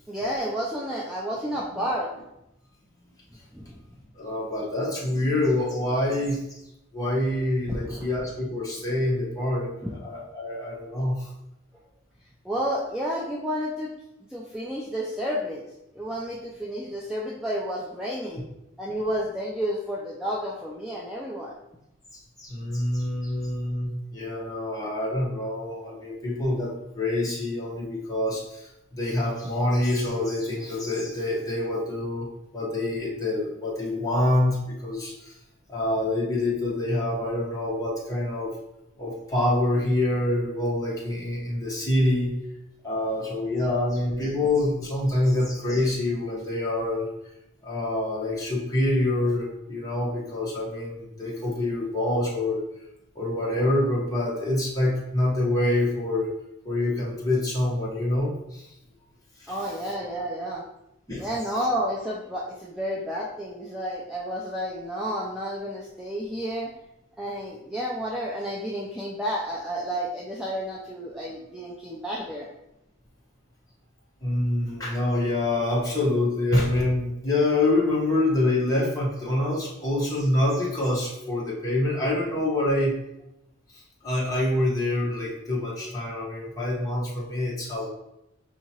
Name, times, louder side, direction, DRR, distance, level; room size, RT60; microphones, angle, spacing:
voice 1, 0.1-2.1 3.5-3.8 7.7-8.1 9.8-9.9 12.4-13.9 14.3-15.7 15.9-18.5 18.8-21.6 45.2-45.5 59.5-60.6 61.2-66.7 67.2-72.5, equal, 5° right, -5 dB, 0.4 m, -31 dB
voice 2, 4.2-6.4 6.9-11.3 22.1-32.3 32.5-35.3 35.7-38.5 39.0-42.3 42.8-47.1 47.6-52.6 53.1-56.3 56.6-58.7 59.4-59.5 61.1-61.6 74.2-82.9 84.0-87.9, left 1 dB, 20° left, -5 dB, 1.1 m, -26 dB
5.5 x 2.8 x 2.9 m, 0.86 s
head